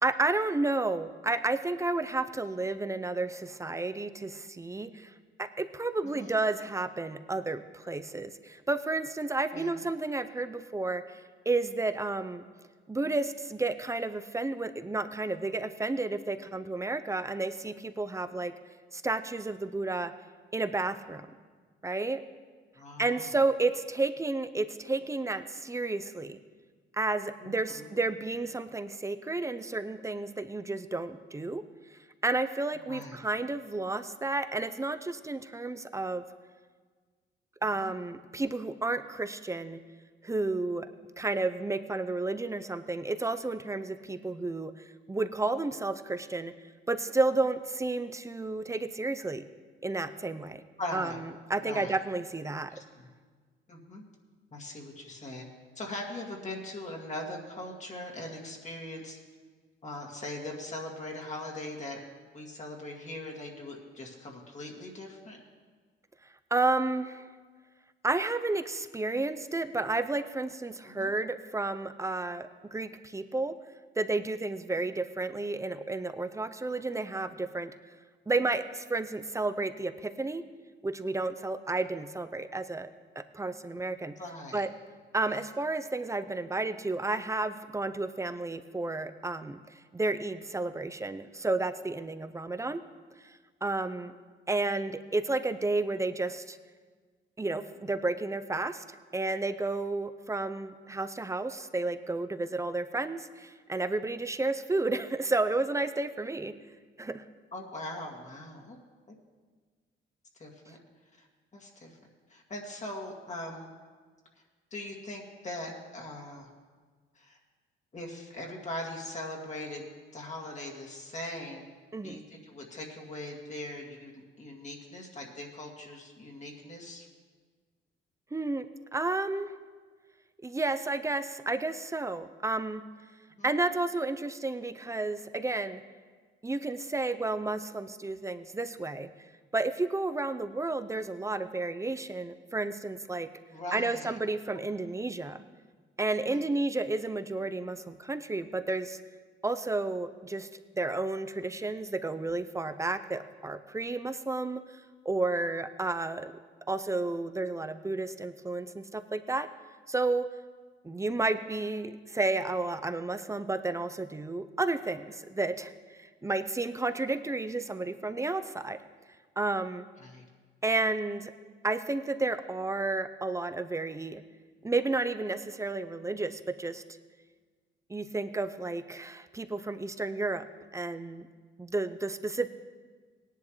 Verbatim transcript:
I I don't know. I I think I would have to live in another society to see. I It probably Mhm. does happen other places, but for instance, I've you know, Yeah. something I've heard before is that, um, Buddhists get kind of offended with not kind of, they get offended if they come to America and they see people have, like, statues of the Buddha in a bathroom, right? And so Oh. it's taking it's taking that seriously as there's Mhm. there being something sacred and certain things that you just don't do, and I feel like we've Right. kind of lost that, and it's not just in terms of Mhm. um, people who aren't Christian who kind of make fun of the religion or something, it's also in terms of people who would call themselves Christian, but still don't seem to take it seriously in that same way. Right. Um, I think I Right. definitely see I that. see. Mhm. I see what you're saying. So have you ever been to another culture and experienced, uh, say, them celebrate a holiday that we celebrate here and they do it just completely different? Um, I haven't experienced it, but I've, like, for instance, Mhm. heard from, uh, Greek people that they do things very differently in in the Orthodox religion. They have different they might, for instance, celebrate the Epiphany, which we don't cel I didn't celebrate as a a Protestant American, Right. but, um, as far as things I've been invited to, I have gone to a family for, um, their Eid celebration, so that's the ending of Ramadan, um, and it's like a day where they just you know, f they're breaking their fast, and they go from house to house. They, like, go to visit all their friends, and everybody just shares food. So it was a nice day for me. Oh, wow. Wow. Okay. That's different. That's different. And so, um, do you think that, uh if everybody celebrated the holiday the same, do you Mhm. think it would take away their un uniqueness, like their culture's uniqueness? Hmm, um, yes, I guess I guess so. Um, Mhm. and that's also interesting because, again, you can say, well, Muslims do things this way. But if you go around the world, there's a lot of variation. For instance, like I know Right. somebody from Indonesia, and Mhm. Indonesia is a majority Muslim country, but there's also just their own traditions that go really far back that are pre-Muslim, or uh, also there's a lot of Buddhist influence and stuff like that. So you might be say, "Oh, uh, I'm a Muslim," but then also do other things that might seem contradictory to somebody from the outside. Um, Right. and I think that there are a lot of very maybe not even necessarily religious, but just you think of like people from Eastern Europe and the the specific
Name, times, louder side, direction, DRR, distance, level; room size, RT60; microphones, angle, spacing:
voice 1, 0.0-5.1 5.4-12.4 12.9-18.5 18.9-20.1 20.5-21.3 21.8-22.2 23.0-26.4 26.9-31.6 31.9-36.3 37.6-39.8 40.2-40.9 41.2-46.5 46.9-49.4 49.8-50.6 50.9-52.7 66.5-67.3 68.0-73.6 74.0-77.7 78.3-80.4 80.8-82.9 83.2-84.1 84.5-84.7 85.1-89.6 89.9-92.8 93.2-94.1 94.5-96.6 97.4-98.8 99.1-106.5 107.0-107.2 121.9-122.2 128.3-128.7 128.9-129.5 130.4-132.8 133.4-135.8 136.4-139.1 139.5-143.3 143.7-145.4 146.0-149.0 149.4-150.5 150.7-154.6 155.1-156.3 156.7-159.5 159.9-160.3 160.8-168.8 169.4-169.9 170.6-171.3 171.6-174.2 174.6-176.8 177.9-180.4 180.7-181.3 181.6-182.5, right 2 dB, 15° right, 10 dB, 0.6 m, -31 dB
voice 2, 6.0-6.4 9.5-9.8 22.8-23.3 27.4-27.9 32.9-33.2 37.8-37.9 50.8-51.2 51.6-51.9 52.7-53.1 53.7-54.0 54.5-55.4 55.8-59.2 59.8-62.0 62.3-65.4 70.8-71.1 84.2-84.6 85.3-85.4 107.5-108.8 109.1-109.2 110.4-110.8 111.2-111.3 111.5-111.9 112.3-113.7 114.7-116.5 117.1-117.4 117.9-119.8 120.1-121.6 122.0-127.1 133.4-133.5 143.5-144.2 144.6-144.7 146.3-146.4 170.0-170.2, left 1 dB, 35° left, -1 dB, 2.2 m, -41 dB
18.0 x 10.5 x 3.2 m, 1.5 s
cardioid pair, 90°, 20 cm